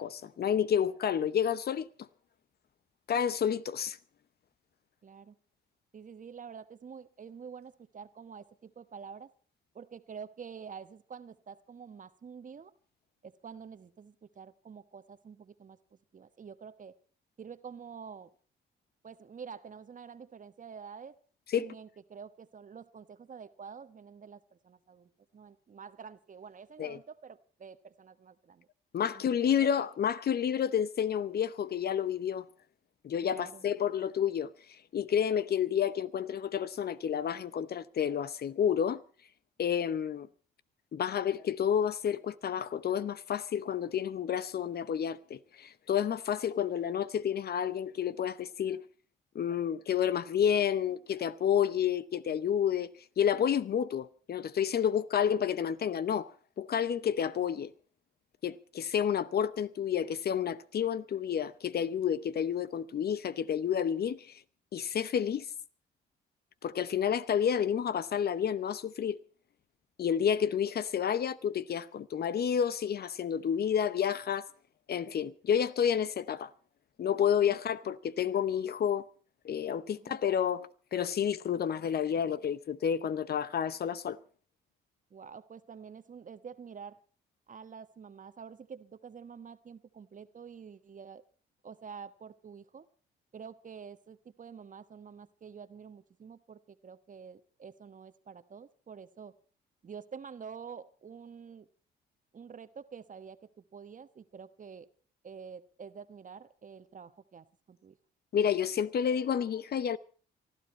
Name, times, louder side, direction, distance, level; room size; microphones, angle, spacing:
voice 1, 0.0-1.9 3.1-4.0 21.5-21.7 26.8-27.0 28.9-32.5 33.0-34.5 34.9-39.0 39.6-40.3 40.9-48.8 49.3-52.9 53.2-56.3 56.6-57.7 58.4-64.4 64.7-65.5 66.6-69.2 70.0-74.5 74.9-76.5 77.0-79.0 79.4-84.2 108.3-110.0, left 8 dB, 55° left, 0.8 m, -30 dB
voice 2, 5.0-5.4 5.9-9.3 9.7-12.7 13.2-15.8 16.1-17.0 17.4-18.3 19.0-21.2 21.5-28.7 29.1-29.9 33.2-33.7 77.5-77.9 79.9-80.2 85.1-87.0 87.5-91.2 91.6-92.8 93.3-99.3 99.8-101.7 102.3-104.9 105.2-108.0, right 6 dB, 40° right, 1.2 m, -48 dB
24.0 x 12.5 x 4.3 m
cardioid pair, 75°, 20 cm